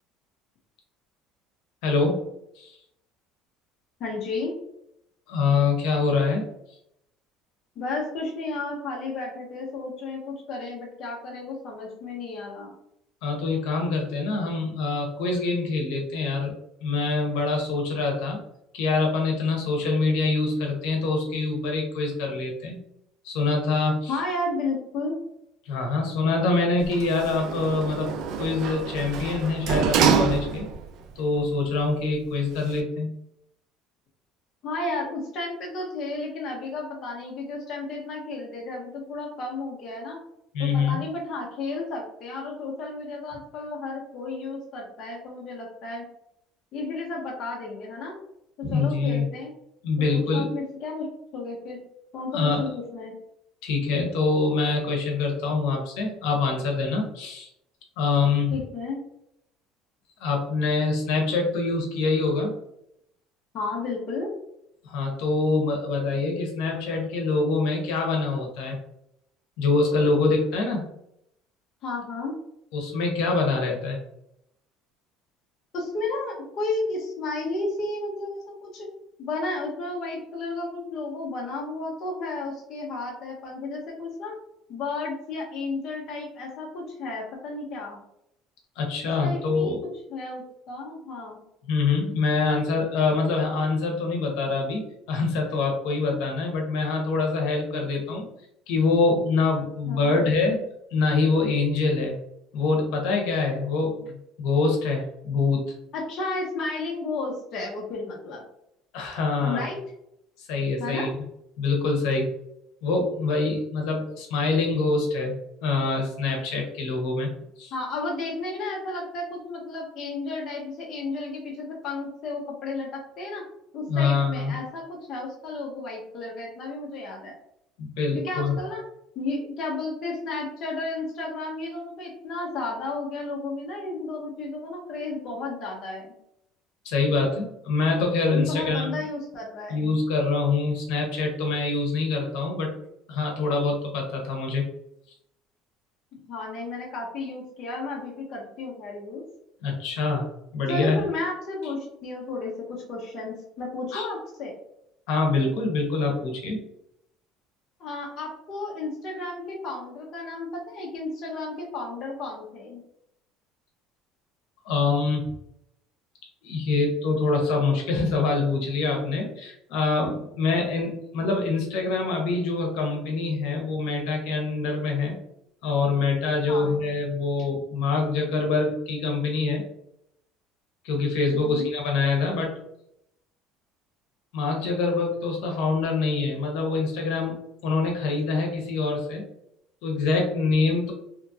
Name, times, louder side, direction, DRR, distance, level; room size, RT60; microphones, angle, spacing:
voice 1, 1.8-2.2 2.6-2.8 5.3-6.5 13.2-16.5 16.8-18.4 18.7-22.8 23.2-24.2 25.7-28.1 28.4-30.7 31.2-33.1 40.5-41.0 48.6-49.3 49.8-50.5 52.3-52.6 53.6-57.5 58.0-58.5 60.2-62.5 64.8-68.8 69.6-70.9 72.7-74.0 88.8-89.8 91.7-98.3 98.7-100.6 100.9-102.2 102.5-105.6 108.9-109.6 110.4-111.1 111.6-112.3 112.8-115.3 115.6-117.3 117.6-117.7 123.9-124.6 127.8-128.5 136.8-138.9 139.7-142.7 143.1-144.6 149.6-150.3 150.5-151.0 153.9-154.1 155.1-156.6 164.6-165.2 166.4-175.2 175.6-179.6 180.8-182.6 184.3-187.4 187.6-189.2 189.8-190.9, left 3 dB, 75° left, 2 dB, 0.8 m, -25 dB
voice 2, 4.0-4.5 7.8-12.7 24.1-25.2 34.6-40.2 40.6-46.1 46.7-48.2 48.6-49.5 50.1-51.1 51.3-51.8 52.1-53.2 58.5-59.0 63.5-64.3 71.8-72.4 75.7-78.9 79.2-84.3 84.7-88.0 89.2-89.7 90.1-91.4 99.9-100.2 105.9-108.4 109.4-109.8 110.8-111.1 117.7-123.4 123.7-127.3 128.1-128.8 129.2-136.1 138.3-139.8 146.3-149.2 150.7-154.6 157.8-162.8 176.5-176.8 181.3-181.7, left 3 dB, 40° left, -2 dB, 0.6 m, -33 dB
Sliding door, 26.8-30.9 31.4-31.5, right 6 dB, 50° right, 0.3 m, -26 dB
2.9 x 2.4 x 2.6 m, 0.77 s
cardioid pair, 160°, 0 cm